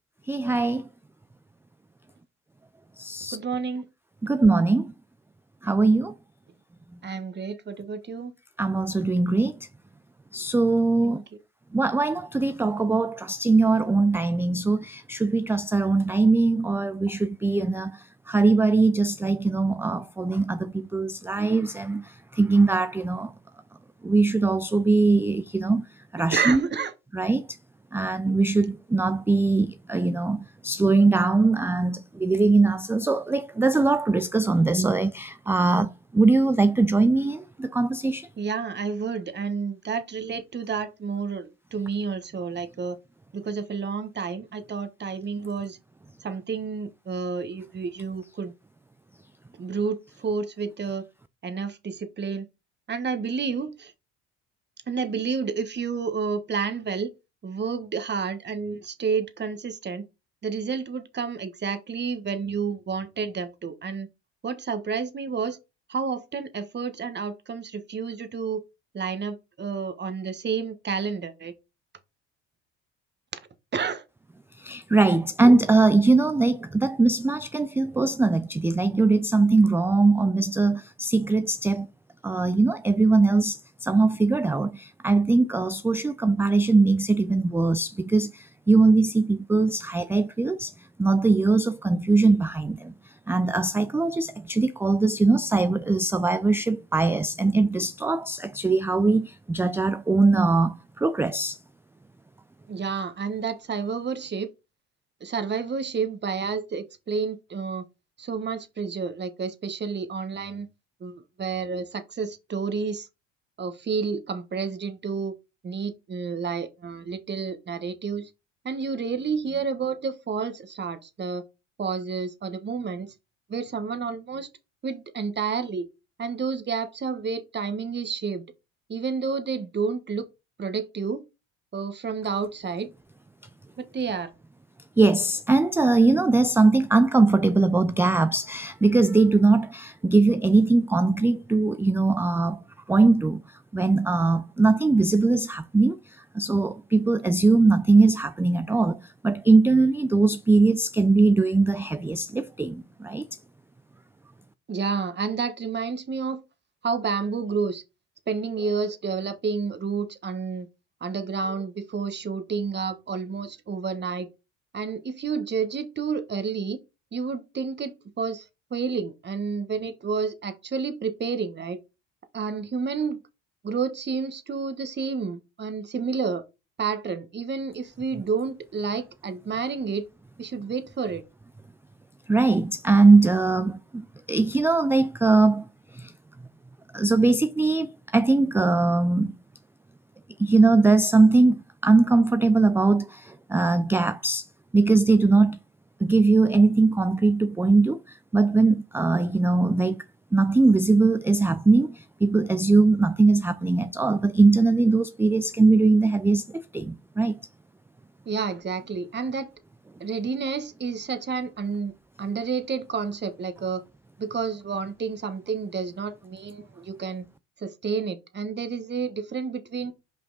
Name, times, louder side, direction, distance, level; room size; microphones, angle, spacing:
voice 1, 0.3-0.8 3.0-3.4 4.2-4.9 5.6-6.1 8.6-9.5 10.3-11.2 11.7-23.3 24.0-25.8 26.1-26.6 27.1-27.4 27.9-38.3 74.6-81.9 82.2-90.7 91.0-92.9 93.3-101.6 135.0-142.6 142.9-143.4 143.7-146.0 146.3-153.2 182.3-185.7 185.9-186.1 186.9-189.3 190.4-194.5 194.7-195.6 196.0-198.0 198.3-200.0 200.3-206.4 206.7-207.4, right 3 dB, 5° right, 0.4 m, -21 dB
voice 2, 3.3-3.9 7.0-8.3 11.0-11.2 26.3-26.9 38.4-43.0 43.3-45.8 46.2-48.5 49.6-51.0 51.4-52.5 52.9-53.9 54.9-57.1 57.4-60.0 60.4-64.1 64.4-65.6 65.9-68.6 68.9-71.5 73.7-74.0 102.7-104.5 105.2-107.8 108.2-110.7 111.0-113.1 113.6-115.3 115.6-118.3 118.6-121.4 121.8-123.1 123.5-124.5 124.8-125.9 126.2-128.4 128.9-130.2 130.6-131.2 131.7-132.9 133.8-134.3 154.7-156.4 156.8-157.8 158.3-160.7 161.0-164.3 164.7-166.8 167.1-167.9 168.2-168.5 168.7-171.8 172.3-173.2 173.6-176.4 176.8-180.1 180.4-181.2 208.3-209.5 210.0-211.9 212.2-213.8 214.2-217.2 217.6-219.9, right 5 dB, 35° right, 1.3 m, -30 dB
5.5 x 5.0 x 4.0 m
hypercardioid pair, 65°, 32 cm